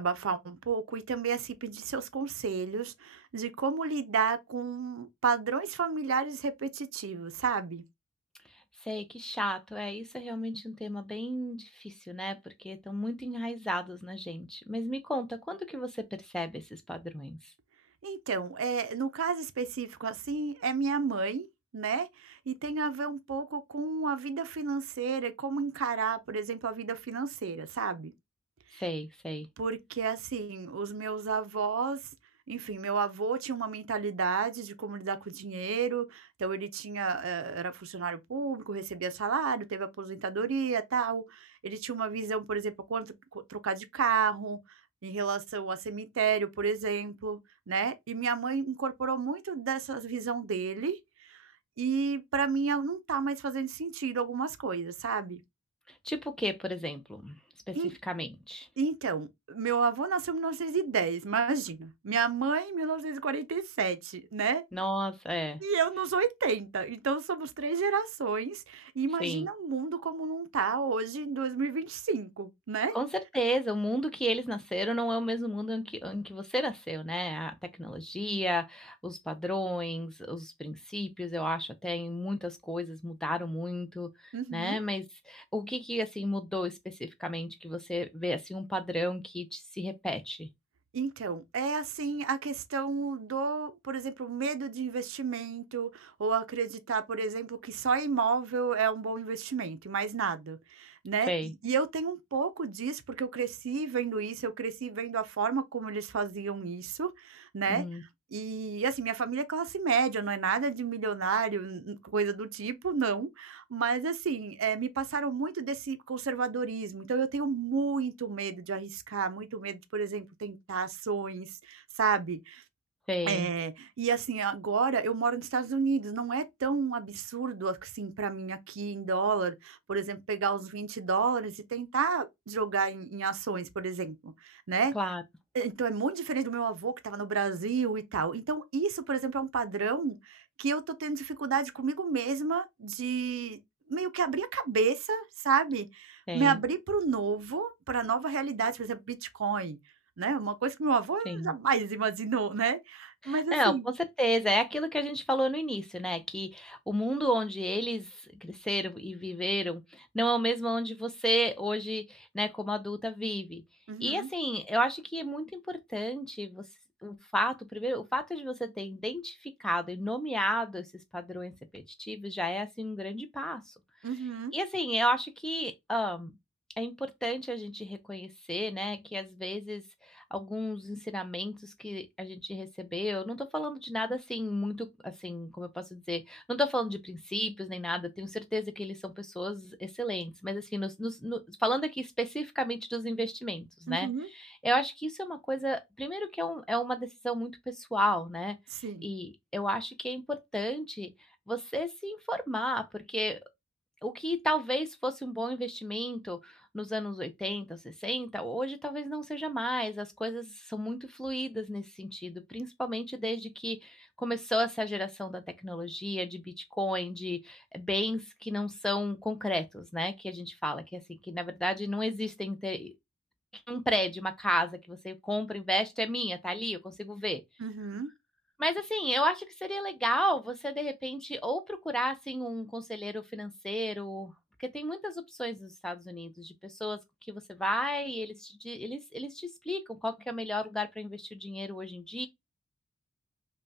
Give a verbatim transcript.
Abafar um pouco e também, assim, pedir seus conselhos de como lidar com padrões familiares repetitivos, sabe? Sei, que chato. É, isso é realmente um tema bem difícil, né, porque estão muito enraizados na gente. Mas me conta, quando que você percebe esses padrões? Então, eh, no caso específico, assim, é minha mãe, né, e tem a ver um pouco com a vida financeira e como encarar, por exemplo, a vida financeira, sabe? Sei, sei. Porque, assim, os meus avós enfim, meu avô tinha uma mentalidade de como lidar com o dinheiro, então ele tinha eh, era funcionário público, recebia salário, teve aposentadoria, tal. Ele tinha uma visão, por exemplo, quanto co trocar de carro, em relação a cemitério, por exemplo, né. E minha mãe incorporou muito dessa visão dele, e para mim ela não tá mais fazendo sentido algumas coisas, sabe. Tipo o quê, por exemplo, especificamente? Então, meu avô nasceu em mil novecentos e dez, imagina. Minha mãe em mil novecentos e quarenta e sete, né. Nossa, é. E eu nos oitenta, então somos três gerações, e imagina Sim. o mundo como não tá hoje em dois mil e vinte e cinco, né. Com certeza, o mundo que eles nasceram não é o mesmo mundo em que em que você nasceu, né, a tecnologia, os padrões, os princípios, eu acho até em muitas coisas mudaram muito, né, Uhum. mas o que que, assim, mudou especificamente que você vê, assim, um padrão que te se repete? Então, é assim, a questão do, por exemplo, medo de investimento, ou acreditar, por exemplo, que só imóvel é um bom investimento e mais nada, né. E Sei. e eu tenho um pouco disso, porque eu cresci vendo isso, eu cresci vendo a forma como eles faziam isso, né. Uhum. E, assim, minha família é classe média, não é nada de milionário, n n coisa do tipo, não. Mas, assim, eh, me passaram muito desse conservadorismo, então eu tenho muito medo de arriscar, muito medo de, por exemplo, tentar ações, sabe. Sei. Eh, e assim, agora eu moro nos Estados Unidos, não é tão absurdo assim para mim aqui em dólar, por exemplo, pegar os vinte dólares e tentar jogar em em ações, por exemplo, né. Claro. Então é muito diferente do meu avô que estava no Brasil e tal. Então isso, por exemplo, é um padrão que eu tô tendo dificuldade comigo mesma de meio que abrir a cabeça, sabe, me Sei. abrir para o novo, pra nova realidade, por exemplo, Bitcoin, né, uma coisa que meu avô Sim. jamais imaginou, né. Mas Não, assim com certeza, é aquilo que a gente falou no início, né, que o mundo onde eles cresceram e viveram, não é o mesmo onde você hoje, né, como adulta vive. E Uhum. assim, eu acho que é muito importante voc o fato primeiro, o fato de você ter identificado e nomeado esses padrões repetitivos já é, assim, um grande passo. Uhum. E assim, eu acho que, hã, é importante a gente reconhecer, né, que às vezes alguns ensinamentos que a gente recebeu não tô falando de nada, assim, muito, assim, como eu posso dizer, não tô falando de princípios nem nada, tenho certeza que eles são pessoas excelentes, mas assim, nos nos no falando aqui especificamente dos investimentos, né. Uhum. Eu acho que isso é uma coisa primeiro que é um é uma decisão muito pessoal, né, Sim. e eu acho que é importante você se informar, porque o que talvez fosse um bom investimento nos anos oitenta, sessenta, hoje talvez não seja mais, as coisas são muito fluídas nesse sentido, principalmente desde que começou essa geração da tecnologia, de Bitcoin, de bens que não são concretos, né, que a gente fala que, assim, que na verdade não existem te um prédio, uma casa que você compra, investe, é minha, tá ali, eu consigo ver. Uhum. Mas assim, eu acho que seria legal você de repente ou procurar, assim, um conselheiro financeiro, porque tem muitas opções nos Estados Unidos de pessoas que você vai e eles te di eles eles te explicam qual que é o melhor lugar para investir o dinheiro hoje em dia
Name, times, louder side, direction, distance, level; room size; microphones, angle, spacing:
voice 1, 0.0-7.8 18.0-21.5 21.7-28.1 28.7-28.8 29.6-32.0 32.5-44.6 45.0-47.4 47.7-51.0 51.3-51.4 51.8-55.4 57.7-57.9 58.8-64.6 65.6-72.9 84.3-84.8 90.9-107.8 108.3-122.6 123.2-134.9 135.5-143.6 143.9-149.8 150.2-153.9 163.9-164.3 174.0-174.5 193.9-194.3 198.8-199.0 227.6-228.1, right 5 dB, 70° right, 0.5 m, -31 dB
voice 2, 8.8-17.5 28.7-29.5 56.0-57.4 57.7-58.7 64.7-65.6 69.2-69.5 72.9-90.5 101.3-101.5 107.7-108.0 123.1-123.5 134.9-135.2 146.3-146.6 151.3-151.5 153.2-163.6 164.0-166.7 167.0-170.9 171.1-173.7 174.5-176.4 176.8-201.1 201.5-203.4 204.0-222.9 223.5-227.4 228.6-234.3 234.6-237.0 237.3-242.3, equal, 5° left, 0.4 m, -33 dB
5.3 x 2.2 x 2.6 m
head